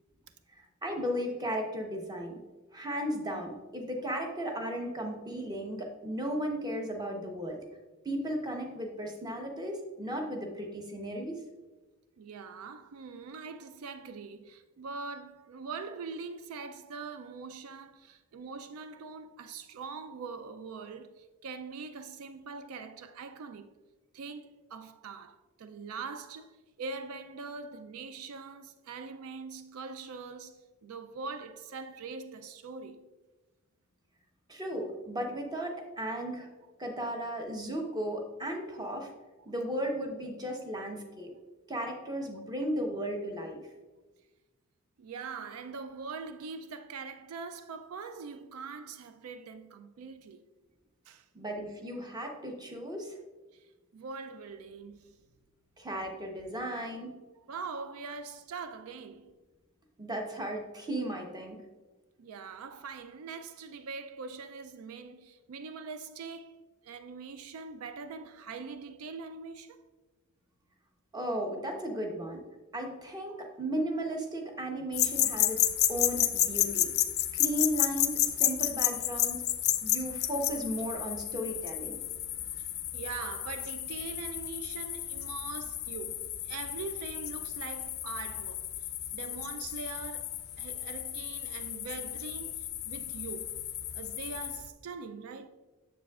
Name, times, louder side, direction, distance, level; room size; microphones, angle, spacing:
voice 1, 0.5-2.4 2.7-7.6 8.0-11.4 34.5-36.5 36.8-39.1 39.5-41.3 41.7-43.6 51.3-53.2 55.8-57.2 60.0-61.6 71.1-72.4 72.7-75.6 75.9-76.9 77.3-79.4 79.8-82.0, equal, 20° right, 0.8 m, -35 dB
voice 2, 12.2-23.7 24.1-33.1 35.7-35.8 45.0-50.4 51.1-51.3 53.5-53.7 53.9-55.2 57.5-59.3 62.2-66.6 66.8-69.8 73.3-73.4 77.2-77.3 82.5-93.6 93.9-95.5, right 4 dB, 80° right, 0.4 m, -43 dB
sound 1, 74.9-94.7, left 13 dB, 45° left, 0.4 m, -32 dB
7.1 x 7.1 x 2.3 m
head